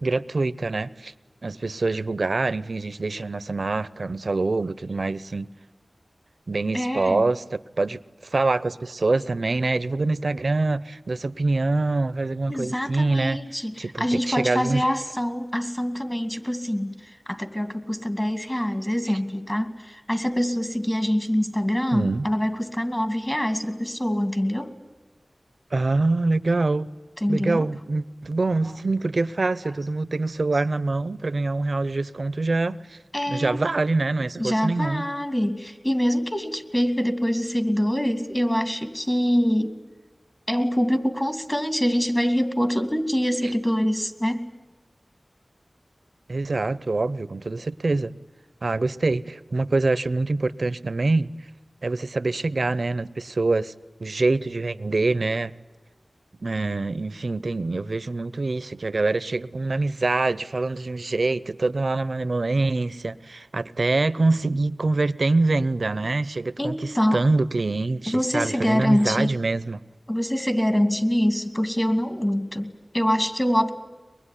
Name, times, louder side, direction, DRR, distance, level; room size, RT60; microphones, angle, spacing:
voice 1, 0.0-1.1 1.4-5.5 6.5-13.4 13.8-14.8 19.1-19.2 21.9-22.2 25.7-26.9 27.3-33.0 33.3-35.1 43.4-43.5 46.3-48.1 48.6-51.3 51.8-53.7 54.0-55.5 56.4-69.8, right 3 dB, 70° right, 17 dB, 0.8 m, -25 dB
voice 2, 6.7-7.2 12.5-24.7 27.2-27.7 33.1-33.6 34.4-39.8 40.5-44.5 66.6-67.2 68.1-69.3 70.1-73.7, equal, 20° left, 9 dB, 2.6 m, -25 dB
24.0 x 20.5 x 10.0 m, 1.2 s
wide cardioid pair, 50°, 0 cm